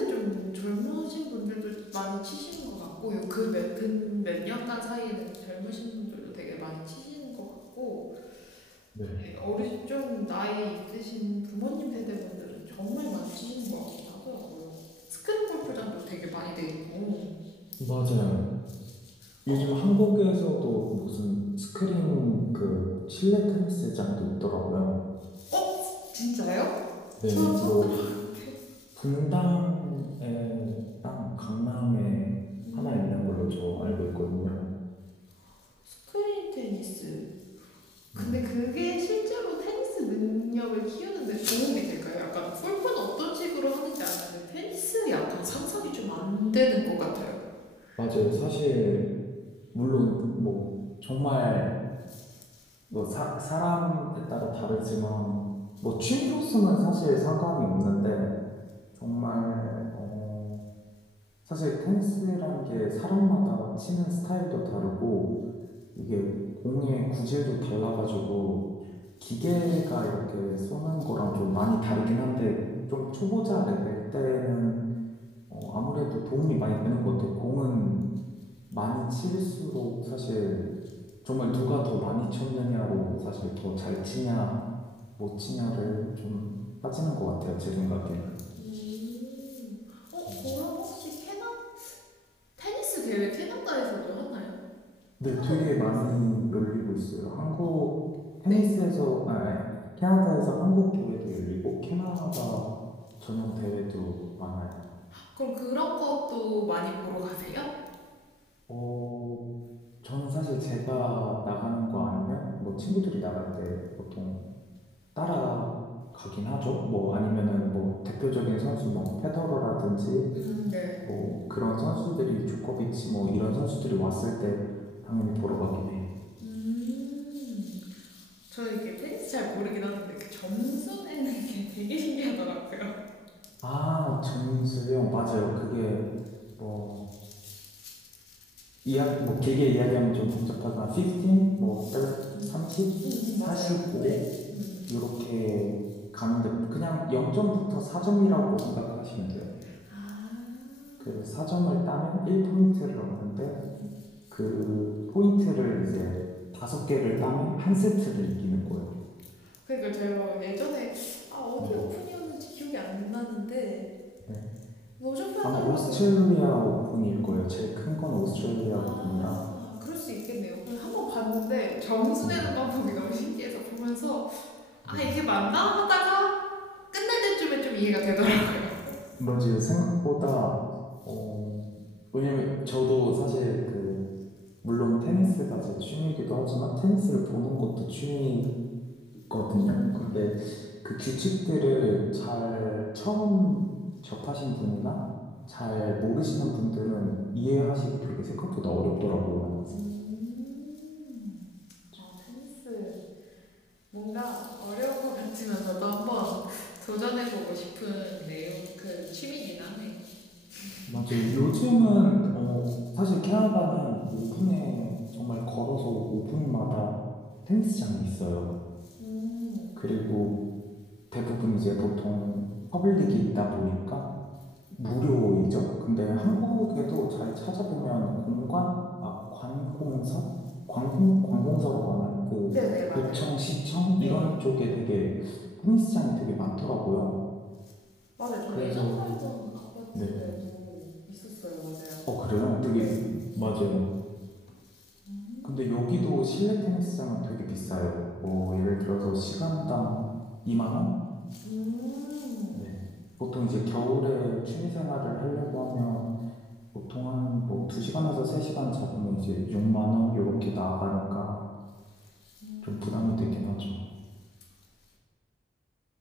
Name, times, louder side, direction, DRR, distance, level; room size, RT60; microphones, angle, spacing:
voice 1, 0.0-8.7 9.2-17.3 18.8-18.9 19.2-19.6 25.4-26.8 27.3-28.6 32.6-34.3 35.4-35.5 35.8-37.3 37.6-37.7 38.1-47.4 47.8-48.0 52.1-52.2 88.6-92.0 92.6-94.6 95.3-95.9 98.5-98.6 102.3-102.4 105.1-107.7 112.8-113.0 120.3-121.0 126.4-133.0 137.2-137.9 142.3-142.5 143.0-144.2 144.5-144.9 149.9-151.2 153.6-154.0 159.4-163.9 165.0-166.0 168.7-174.5 174.9-176.5 176.9-179.0 189.4-190.3 199.7-201.5 202.0-203.0 203.9-211.3 219.0-219.8 232.5-233.3 234.0-234.3 238.2-242.1 242.8-243.0 245.1-245.6 248.9-250.0 251.3-252.8 262.4-263.1 263.5-263.7, left 1 dB, 70° left, -1 dB, 1.4 m, -32 dB
voice 2, 8.9-9.3 17.8-18.4 19.5-25.0 27.2-27.9 29.0-32.3 32.7-34.7 38.1-38.3 48.0-49.1 49.7-50.7 51.1-51.7 52.9-55.4 55.8-58.3 59.0-60.6 61.5-65.3 66.0-66.3 66.6-68.6 69.2-72.6 72.9-74.8 75.5-78.0 78.7-80.7 81.2-84.5 85.2-88.4 90.3-90.4 95.2-98.0 98.4-99.6 100.0-102.7 103.2-104.8 108.7-109.4 110.0-113.8 114.2-114.4 115.2-115.7 116.1-120.3 121.0-124.6 125.0-126.1 133.6-136.0 136.6-137.0 138.8-142.9 143.4-144.2 144.9-145.8 146.1-149.5 151.1-153.6 154.3-156.2 156.5-158.9 161.6-161.7 164.3-164.5 165.4-169.5 172.2-172.3 174.9-175.0 179.2-180.6 181.1-181.7 182.1-184.1 184.6-188.5 189.3-193.7 194.0-195.0 195.5-199.6 210.9-212.7 212.9-216.9 217.5-218.5 219.8-220.3 221.1-224.1 224.8-228.7 229.0-230.3 230.7-232.6 232.9-235.4 235.6-237.2 238.5-239.0 239.9-240.2 242.1-243.8 245.4-250.1 250.5-250.9 252.5-252.8 253.2-256.1 256.7-261.5 262.6-263.8, equal, 30° left, -3 dB, 1.0 m, -28 dB
6.4 x 5.0 x 6.4 m, 1.5 s
head